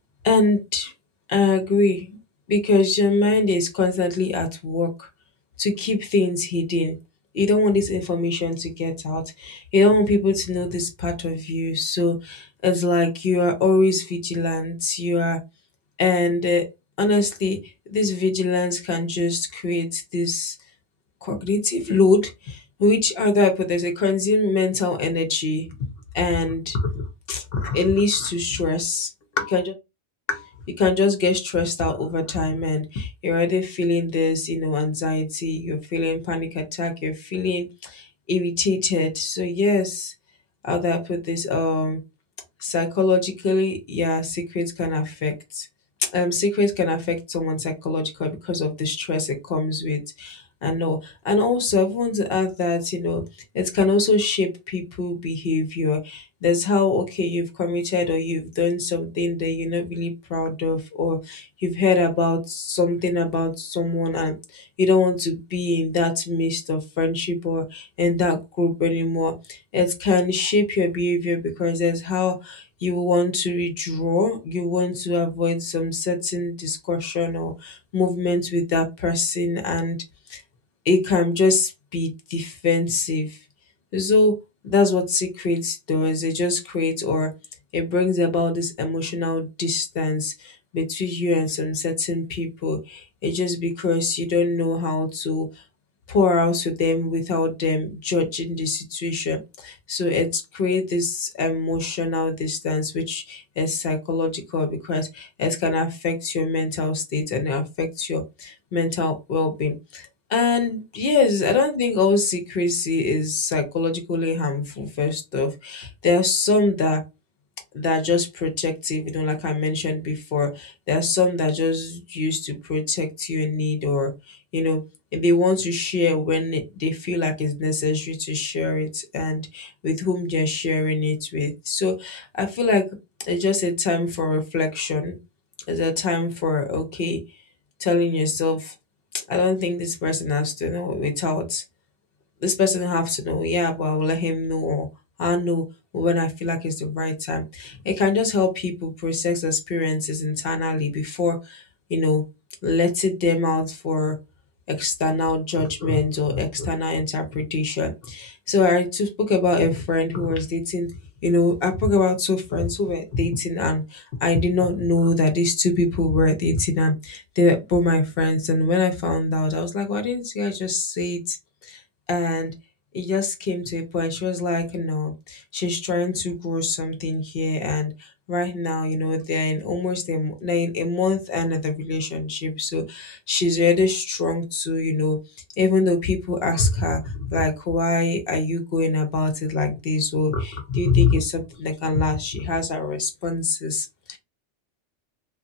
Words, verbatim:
And I agree because your mind is constantly at work to keep things hidden. You don't want this information to get out. You don't want people to know this part of you. So it's like you are always vigilant. You are, and uh, honestly, this vigilance can just create this cognitive load, which other hypothesis consume mental energy and it leads to stress. You can just you can just get stressed out over time and you're already feeling this, you know, anxiety, you're feeling panic attack, you're feeling irritated. So yes, how do I put this? Um psychologically, yeah, secrets can affect um secrets can affect someone psychologically because of the stress it comes with. I know. And also I want to add that, you know, it can also shape people behavior. There's how okay you've committed or you've done something that you're not really proud of or you've heard about something about someone and you don't want to be in that midst of friendship or in that group anymore. It can shape your behavior because there's how you want to withdraw, you want to avoid some certain discussion or movement with that person and it can just be defensive. So that's what secrets does. It just creates or it brings about this emotional distance between you and some certain people. It's just because you don't know how to pour out to them without them judging the situation. So it creates this emotional distance, which is psychological because it can affect your mental state and it affects your mental well being. And yes, I don't think all secrecy is psychologically harmful, first off. There are some that that are just protective, you know, like I mentioned before. There are some that just used to protect your need or, you know, if they want to share when it- they feel like it's necessary to share it and with whom they're sharing it with. So I feel like it's just a time for reflection. It's a time for, okay, telling yourself, I don't think this person has to know without this person have to know, yeah, but I'll let him know or I'll know when I feel like it's the right time. It can just help people process experiences internally before, you know, letting them out for external judgment or external interpretation. So I just spoke about a friend who was dating, you know, I spoke about two friends who were dating and I did not know that these two people were dating and they were both my friends. And when I found out, I was like, why didn't you guys just say it? And it just came to a point she was like no, she's trying to grow something here and right now you know they're in almost a, mo- they're in a month end of the relationship so she's really strong to you know even though people ask her like why are you going about it like this or do you think it's something that can last she has her responses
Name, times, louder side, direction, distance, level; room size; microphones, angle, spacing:
voice 1, 0.2-0.9 1.3-2.2 2.5-5.1 5.6-7.0 7.3-15.4 16.0-16.7 17.0-17.6 17.9-20.5 21.2-29.1 29.4-29.7 30.3-30.5 30.8-40.1 40.6-42.0 42.6-45.7 46.1-53.2 53.5-80.0 80.3-80.4 80.9-83.4 83.9-84.4 84.6-87.3 87.7-95.5 96.1-117.0 117.7-124.8 125.1-132.9 133.3-135.2 135.7-137.2 137.8-138.7 139.3-141.6 142.4-144.9 145.2-145.7 145.9-151.6 151.9-152.3 152.6-154.2 154.7-160.9 161.2-171.4 171.6-171.8 172.1-172.5 172.9-185.2 185.6-194.2, left 3 dB, 60° left, 0.8 m, -23 dB
2.5 x 2.4 x 2.7 m
omnidirectional pair, 1.2 m